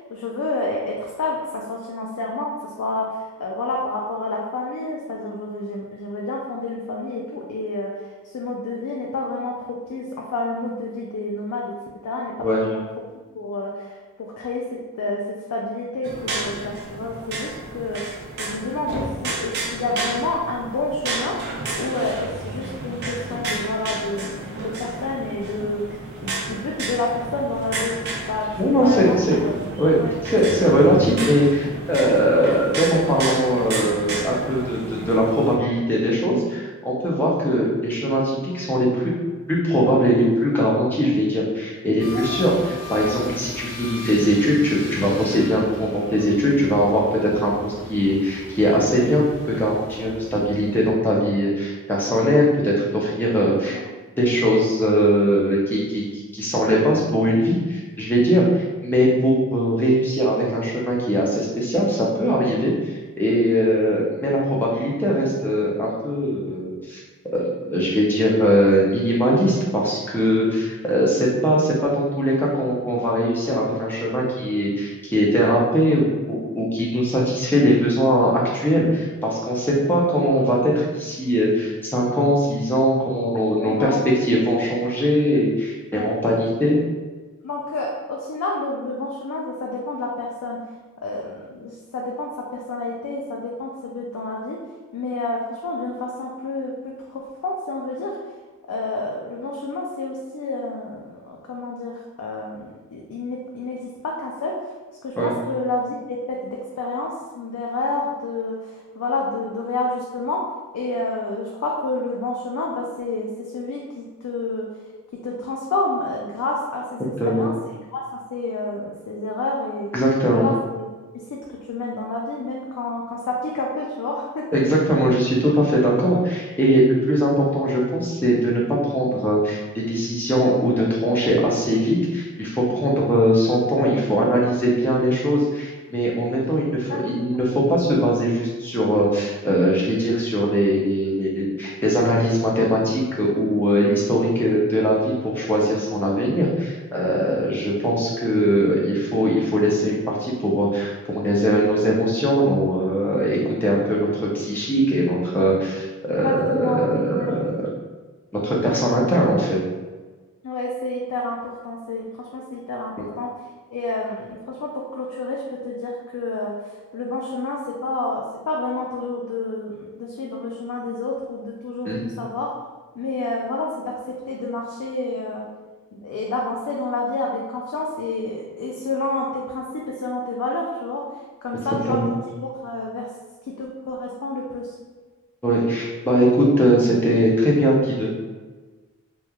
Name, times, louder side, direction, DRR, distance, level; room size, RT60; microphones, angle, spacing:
voice 1, 0.0-2.5 2.8-3.0 3.4-7.9 8.3-10.0 10.3-11.7 12.0-12.8 13.3-14.0 14.4-14.6 15.0-15.2 15.5-21.4 21.8-28.0 28.3-28.5 28.8-29.2 29.4-30.1 42.1-42.8 43.4-43.6 53.6-53.8 83.6-84.1 85.9-86.1 86.6-86.7 87.4-90.6 91.0-94.6 94.9-98.2 98.7-101.9 102.2-104.5 105.0-105.9 106.3-110.4 110.7-113.3 113.5-114.7 115.2-117.5 117.9-119.9 120.3-120.9 121.7-124.5 125.8-125.9 136.9-137.5 156.2-156.9 157.1-157.4 160.4-163.3 163.7-172.5 173.0-173.9 174.3-175.5 175.9-181.0 181.4-182.0 182.3-183.1 183.6-184.7, left 2 dB, 90° left, -1 dB, 0.4 m, -28 dB
sound 1, 16.0-35.6, right 2 dB, 50° right, 0.4 m, -31 dB
voice 2, 28.6-29.4 29.8-30.0 30.2-39.1 39.5-53.8 54.2-62.7 63.2-67.0 67.3-86.8 105.2-105.3 117.2-117.5 119.9-120.4 124.5-157.5 158.3-159.6 163.0-163.1 171.9-172.0 181.9-182.1 185.4-188.1, equal, 10° left, -5 dB, 0.5 m, -20 dB
sound 2, 42.0-50.9, left 2 dB, 60° left, 1.4 m, -38 dB
3.0 x 2.3 x 2.3 m, 1.3 s
head